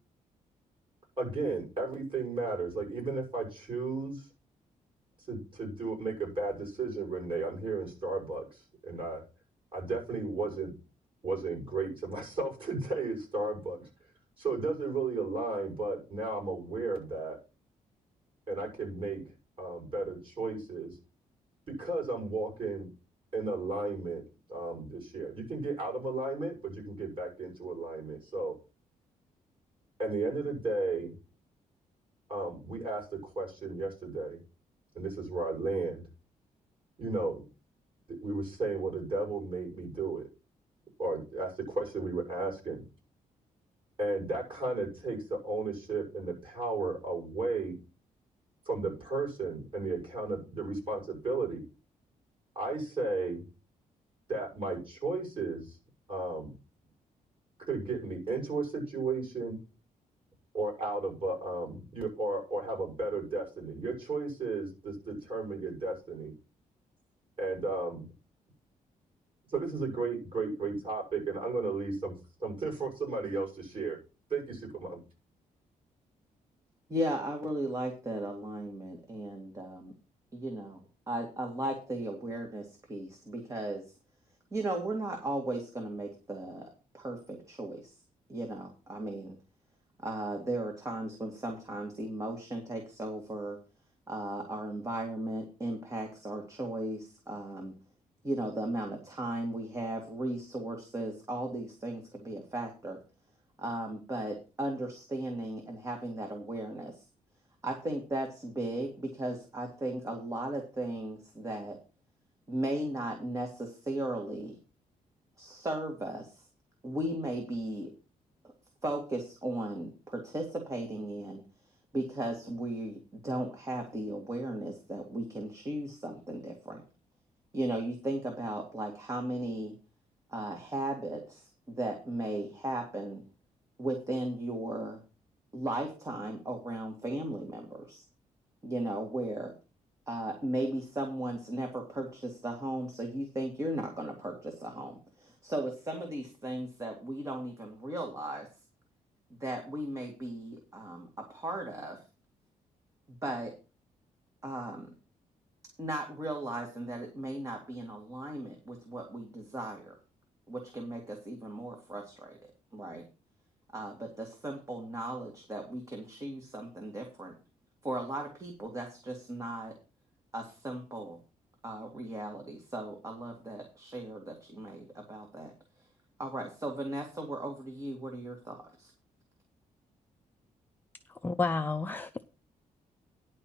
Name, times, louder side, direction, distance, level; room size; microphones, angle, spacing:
voice 1, 1.2-4.3 5.3-9.2 9.7-10.7 11.2-13.8 14.4-17.4 18.5-19.2 19.6-21.0 21.7-22.9 23.3-24.2 24.5-28.5 30.0-31.1 32.3-34.4 34.9-36.0 37.0-37.4 38.1-40.2 41.0-42.8 44.0-47.8 48.7-51.6 52.6-53.4 54.3-55.8 56.1-56.5 57.7-59.6 60.5-66.3 67.4-68.1 69.5-72.2 72.4-74.0 74.3-75.0, right 3 dB, 40° right, 7.0 m, -34 dB
voice 2, 76.9-79.9 80.3-80.8 81.1-83.8 84.5-88.0 88.3-89.4 90.0-93.6 94.1-97.7 98.2-103.0 103.6-107.0 107.6-111.8 112.5-114.6 115.4-116.5 116.8-117.9 118.8-121.4 121.9-126.8 127.5-129.7 130.3-133.2 133.8-135.0 135.5-138.0 138.6-139.5 140.1-148.5 149.4-152.0 153.1-153.5 154.4-154.9 155.8-160.0 160.5-162.4 162.7-163.1 163.7-167.4 167.8-169.7 170.3-171.2 171.6-175.5 176.2-178.9, right 1 dB, 25° right, 2.2 m, -36 dB
voice 3, 181.1-182.3, left 3 dB, 15° left, 0.5 m, -31 dB
11.0 x 4.4 x 7.8 m
cardioid pair, 140°, 14 cm